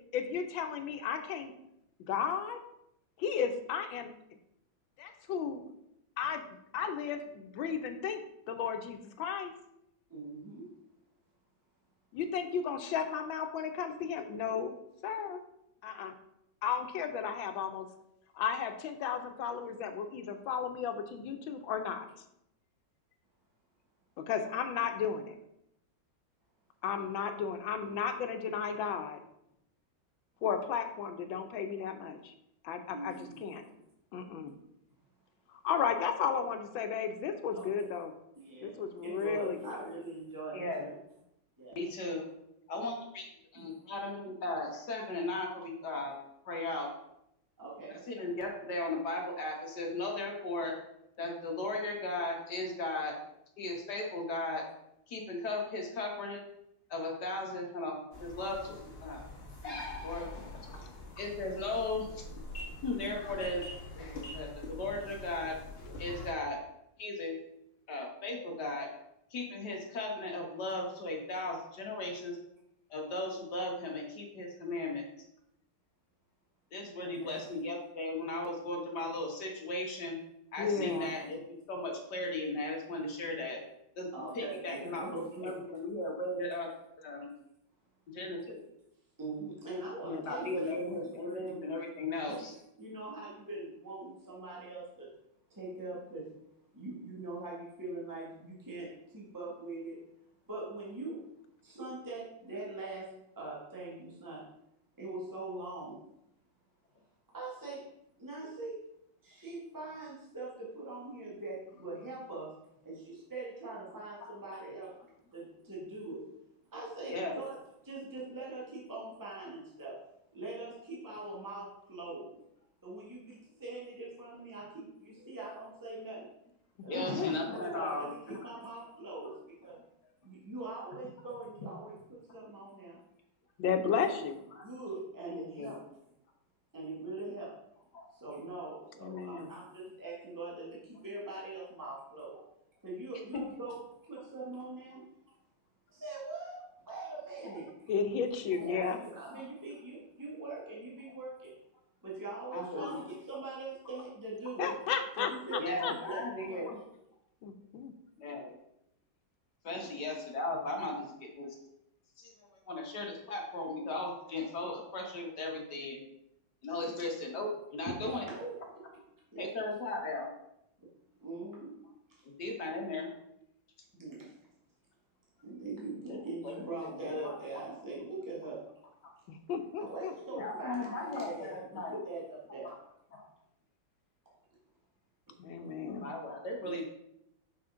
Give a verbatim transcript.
if you're telling me I can't, God, He is, I am, that's who I, I live, breathe, and think, the Lord Jesus Christ. Mm-hmm. You think you're going to shut my mouth when it comes to Him? No, sir. Uh-uh. I don't care that I have almost, I have ten thousand followers that will either follow me over to YouTube or not. Because I'm not doing it. I'm not doing it. I'm not going to deny God for a platform that don't pay me that much. I, I, I just can't. Mm-mm. All right, that's all I wanted to say, babes. This was good, though. Yeah, this was really good. I really enjoyed yeah. it. Yeah. Me too. I want to read Deuteronomy uh, seven and nine before we uh, pray out. Okay. I seen it yesterday on the Bible app. It says, "Know therefore that the Lord your God is God. He is faithful God, keeping co- His covenant of a thousand, you know, His love to God." Lord, it says, "Know therefore that the Lord your God is God. He is a uh, faithful God, keeping His covenant of love to a thousand generations of those who love Him and keep His commandments." This really blessed me yesterday when I was going through my little situation. I yeah. seen that there's so much clarity in that. I just wanted to share that. Just oh, piggybacking off of everything we have read it up um, Genesis. Mm-hmm. And I want about being and everything else. You know how you've been wanting somebody else to take up, and you you know how you feeling like you can't keep up with it. But when you sent that that last uh, thing you sent, it was so long. I say, now see, she finds stuff to put on here that will help us, and she's steady trying to find somebody else to, to do it. I say, yeah. Lord, just, just let her keep on finding stuff. Let us keep our mouth closed. So when you be saying it in front of me, I keep, you see, I don't say nothing. Yeah, see nothing at all. Keep my mouth closed, because you, you always go and you always put something on there. That bless you. Good, and it helps. And it really helps. So no, so um, I'm just asking Lord to keep everybody else's mouth closed. So you you go put something on there. Say what? Wait a minute. It hits you, yeah. I mean, you be you you working, you be working, but you always trying to get somebody else to, to do it. Yeah, I did. Yeah. Especially yesterday, I was, I might just get this. I want to share this platform because I was getting so frustrated with everything. And the Holy Spirit said, "Nope, you're not doing it. Take her top out." Mm-hmm. These not in there. Mm-hmm. And then you, then you brought that up there. I said, "Look at her." Wait, so I had that up there. Amen. They really,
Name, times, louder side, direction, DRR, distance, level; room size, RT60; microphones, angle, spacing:
voice 1, 0.1-1.5 2.1-2.6 3.2-4.1 5.0-5.6 6.2-9.5 12.1-14.7 15.0-15.4 15.8-16.1 16.6-17.9 18.3-22.2 24.3-25.4 26.8-29.2 30.4-32.3 32.6-33.1 33.4-33.6 34.1-34.5 35.5-38.1 38.6-39.9 77.0-77.4 80.6-81.1 90.0-90.2 126.9-127.4 133.6-134.4 139.0-139.5 147.9-149.0 154.6-155.9 157.4-157.9 179.3-180.4 185.4-186.1, left 7 dB, 90° left, 7 dB, 1.5 m, -34 dB
voice 2, 10.1-10.7 32.9-33.6 37.5-37.7 38.3-41.0 41.6-41.8 43.5-43.7 47.6-48.0 77.1-77.3 80.7-81.2 84.1-85.6 89.2-90.8 91.3-91.5 92.2-92.4 92.8-95.1 95.5-96.3 96.7-100.0 100.5-101.3 101.6-104.5 105.0-106.0 107.3-107.9 108.2-108.9 109.2-112.6 112.8-115.0 115.3-116.3 116.7-120.0 120.3-122.3 122.8-126.3 126.8-127.2 127.5-129.8 130.2-133.0 134.0-134.1 134.6-135.9 136.7-137.6 138.1-142.4 142.8-145.1 145.9-147.9 148.6-151.6 152.0-154.7 155.2-156.7 159.7-159.9 166.7-167.2 167.9-168.5 169.3-169.5 170.8-170.9 171.2-171.7 173.9-174.3 175.4-178.6 179.7-182.7 185.3-185.4 186.6-186.8, right 2 dB, 10° right, -5 dB, 1.7 m, -43 dB
voice 3, 40.5-40.9 41.8-42.3 42.7-43.3 43.5-46.1 46.5-46.9 48.1-50.8 51.2-53.2 53.6-54.6 55.1-56.4 56.9-59.2 59.6-60.6 61.2-62.2 62.8-63.6 64.0-64.1 64.3-65.6 66.0-66.6 67.0-67.4 67.9-68.9 69.3-72.4 72.9-75.0 76.7-80.2 80.5-83.6 84.0-84.1 84.4-86.7 87.0-87.3 88.1-88.6 90.3-92.5 114.2-114.3 117.1-117.3 126.9-128.5 134.6-134.7 135.3-135.8 137.9-138.0 147.5-147.6 152.5-153.0 155.6-156.8 158.2-158.6 159.6-161.6 162.2-162.3 162.7-166.0 166.6-168.2 169.4-170.3 172.4-173.1 176.1-176.2 176.4-177.4 179.0-179.1 180.4-182.0 182.6-182.8 183.1-183.3 185.5-186.8, left 2 dB, 60° left, 1 dB, 1.8 m, -37 dB
sound 1, 58.1-66.3, left 1 dB, 35° left, 1.7 m, -44 dB
6.1 x 5.9 x 3.7 m, 0.78 s
omnidirectional pair, 2.1 m